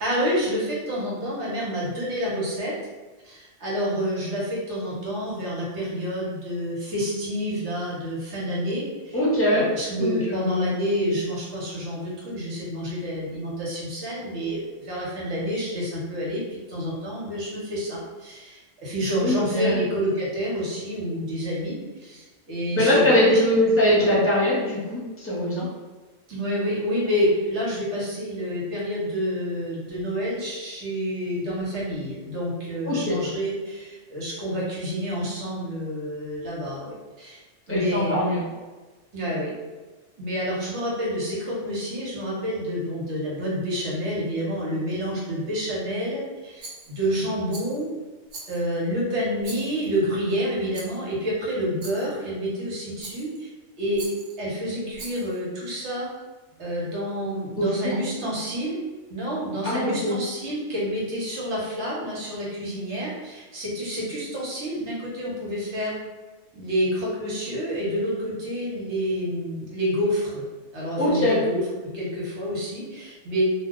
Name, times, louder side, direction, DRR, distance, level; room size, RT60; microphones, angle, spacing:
voice 1, 0.0-2.7 3.2-9.2 9.5-23.4 26.3-37.4 37.7-38.2 39.1-39.6 40.2-47.9 48.5-53.5 53.8-54.0 54.4-56.1 56.6-58.8 59.1-66.0 66.5-70.4 70.7-73.4, equal, 70° right, -6 dB, 1.2 m, -28 dB
voice 2, 9.1-10.7 19.2-19.8 22.7-25.7 32.8-33.1 37.7-38.4 57.6-58.0 59.6-60.2 71.0-71.4, left 1 dB, 15° left, -7 dB, 0.8 m, -22 dB
Rattle, 46.6-47.1 47.5-47.9 48.3-48.8 49.4-50.0 50.7-51.1 51.8-52.2 53.0-53.4 54.0-54.4 54.9-55.4, right 2 dB, 50° right, 0.7 m, -42 dB
2.4 x 2.3 x 3.6 m, 1.2 s
omnidirectional pair, 1.2 m